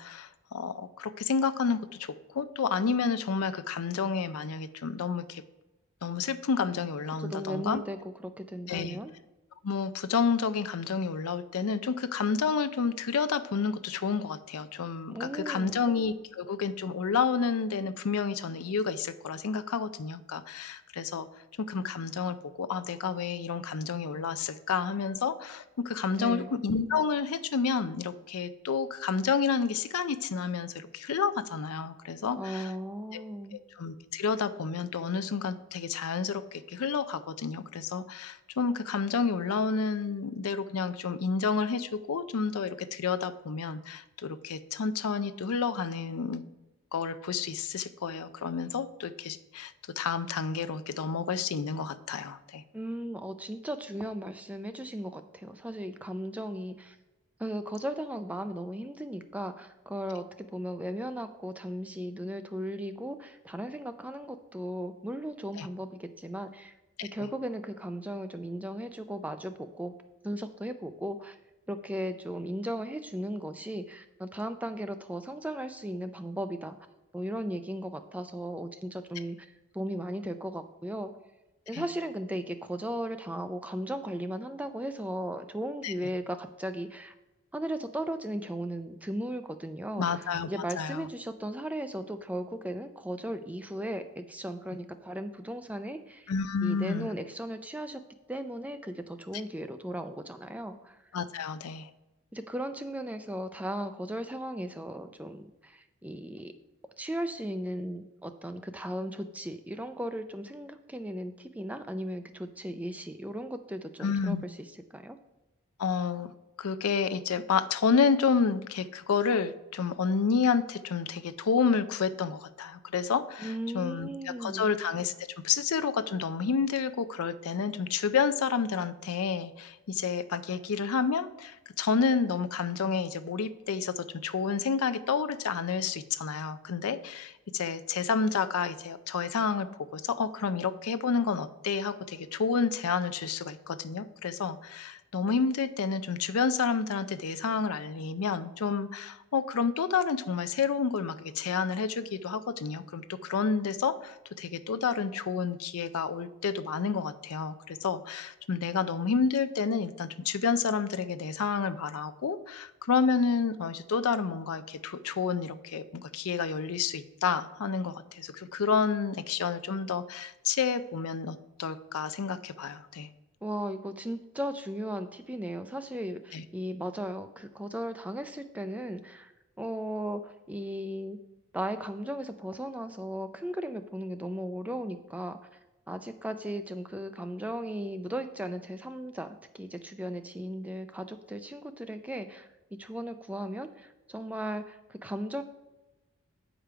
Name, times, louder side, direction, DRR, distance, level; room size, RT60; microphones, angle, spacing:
voice 1, 0.0-5.4 6.0-7.8 8.7-9.0 9.6-21.3 21.6-32.7 33.1-46.4 46.9-52.6 65.6-65.7 67.0-67.3 81.7-81.9 85.8-85.9 90.0-90.5 90.8-91.1 96.3-97.1 101.1-101.9 114.0-114.4 115.8-116.3 116.6-173.1 176.3-176.4, left 5 dB, 85° left, 12 dB, 0.5 m, -30 dB
voice 2, 7.2-8.0 8.2-9.1 15.1-15.8 26.1-26.6 32.3-33.6 52.7-57.0 57.4-66.7 67.0-69.9 70.2-71.4 71.7-76.8 77.1-79.5 79.7-81.1 81.7-87.1 87.5-96.3 96.6-98.0 98.3-101.0 102.3-106.5 107.0-114.6 114.9-115.2 123.4-124.7 173.4-179.3 179.6-181.2 181.5-185.4 185.9-192.5 192.8-195.4, equal, 5° right, 9 dB, 0.4 m, -36 dB
8.9 x 5.1 x 4.6 m, 1.0 s
head